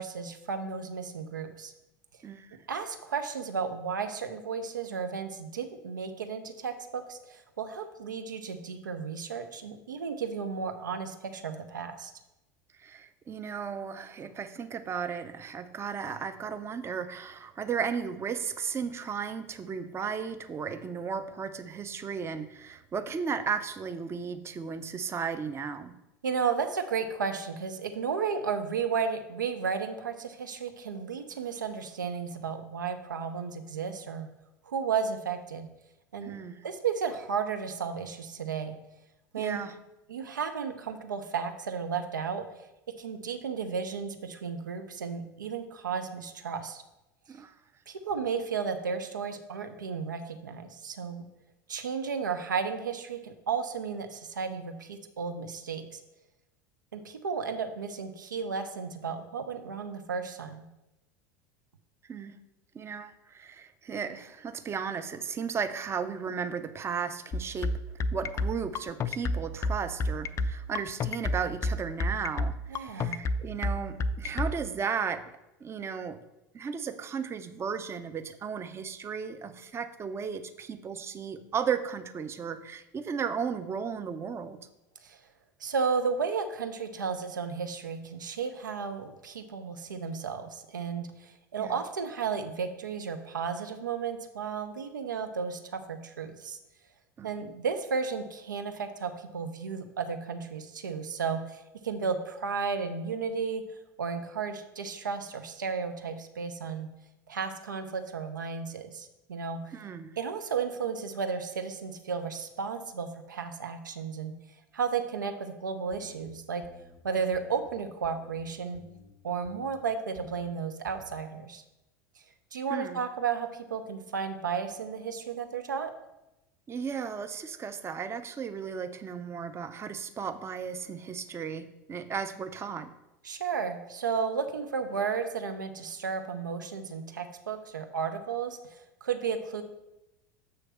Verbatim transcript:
voices from those missing groups. Mm-hmm. Ask questions about why certain voices or events didn't make it into textbooks will help lead you to deeper research and even give you a more honest picture of the past. You know, if I think about it, I've gotta, I've gotta wonder, are there any risks in trying to rewrite or ignore parts of history, and what can that actually lead to in society now? You know, that's a great question because ignoring or rewriting, rewriting parts of history can lead to misunderstandings about why problems exist or who was affected. And Hmm. this makes it harder to solve issues today. When Yeah. you have uncomfortable facts that are left out, it can deepen divisions between groups and even cause mistrust. People may feel that their stories aren't being recognized, so changing or hiding history can also mean that society repeats old mistakes, and people will end up missing key lessons about what went wrong the first time. Hmm. You know, yeah, let's be honest, it seems like how we remember the past can shape what groups or people trust or understand about each other now. Yeah. You know, how does that, you know, how does a country's version of its own history affect the way its people see other countries or even their own role in the world? So, the way a country tells its own history can shape how people will see themselves, and it'll Yeah. often highlight victories or positive moments while leaving out those tougher truths. And this version can affect how people view other countries too. So it can build pride and unity or encourage distrust or stereotypes based on past conflicts or alliances. You know, Hmm. it also influences whether citizens feel responsible for past actions and how they connect with global issues, like whether they're open to cooperation or more likely to blame those outsiders. Do you want to Hmm. talk about how people can find bias in the history that they're taught? Yeah, let's discuss that. I'd actually really like to know more about how to spot bias in history eh, as we're taught. Sure. So, looking for words that are meant to stir up emotions in textbooks or articles could be a clue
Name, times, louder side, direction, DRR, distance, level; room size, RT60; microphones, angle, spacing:
voice 1, 0.0-1.7 2.7-12.1 26.2-34.3 34.7-35.7 36.1-36.3 36.6-38.8 39.3-39.6 40.1-42.4 43.0-46.8 47.9-51.3 51.7-56.0 56.9-60.6 72.7-73.2 85.0-85.2 85.6-96.6 97.2-103.6 104.0-106.9 107.3-109.8 110.2-114.3 114.7-116.6 117.0-118.8 119.2-121.6 122.5-125.9 133.2-139.6, right 6 dB, 80° right, 7 dB, 0.5 m, -33 dB
voice 2, 2.2-2.6 12.8-25.9 36.2-36.6 39.4-39.7 47.3-47.5 62.1-62.3 62.7-67.7 68.1-75.2 75.6-76.2 76.5-84.6 91.6-91.8 97.2-97.3 109.7-110.1 122.7-123.0 126.7-132.9, right 6 dB, 25° right, 10 dB, 0.6 m, -35 dB
sound 1, 67.3-74.5, left 2 dB, 30° left, 0.3 m, -28 dB
sound 2, 115.9-116.3 116.6-117.0 117.3-117.7 118.0-118.4 118.7-119.1 119.4-119.8 120.1-120.5 120.9-121.2, right 3 dB, 55° right, 1.9 m, -54 dB
6.9 x 3.2 x 6.1 m, 0.94 s
figure-of-eight pair, 75°, 10 cm